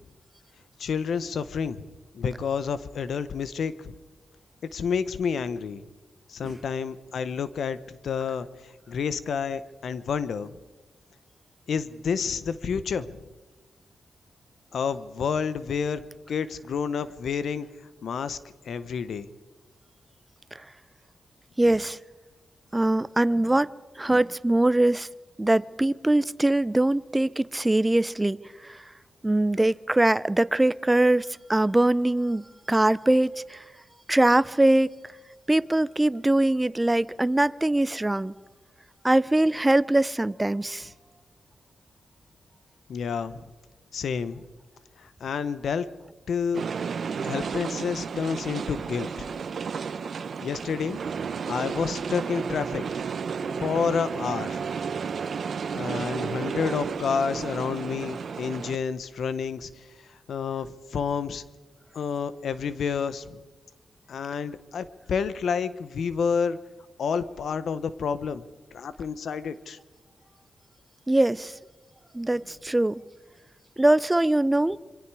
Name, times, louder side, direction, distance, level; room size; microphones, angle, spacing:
voice 1, 0.8-1.8 2.1-3.9 4.7-5.8 6.3-10.5 11.7-13.2 14.7-16.0 16.3-17.7 18.0-18.4 18.6-19.3 42.9-43.4 43.9-44.4 45.0-45.9 46.3-46.7 47.2-49.1 50.4-51.0 51.5-52.8 53.6-54.6 55.7-59.7 60.3-61.4 61.9-63.4 64.1-66.6 67.0-69.8, left 6 dB, 80° left, 1.0 m, -29 dB
voice 2, 21.6-22.0 22.7-25.1 25.4-28.8 29.2-33.6 34.1-34.9 35.5-38.3 39.0-40.9 71.1-71.5 72.1-73.0 73.8-74.8, right 1 dB, 15° right, 0.6 m, -22 dB
sound 1, 46.5-58.8, right 6 dB, 70° right, 1.0 m, -32 dB
27.0 x 23.5 x 4.9 m
cardioid pair, 75°, 0 cm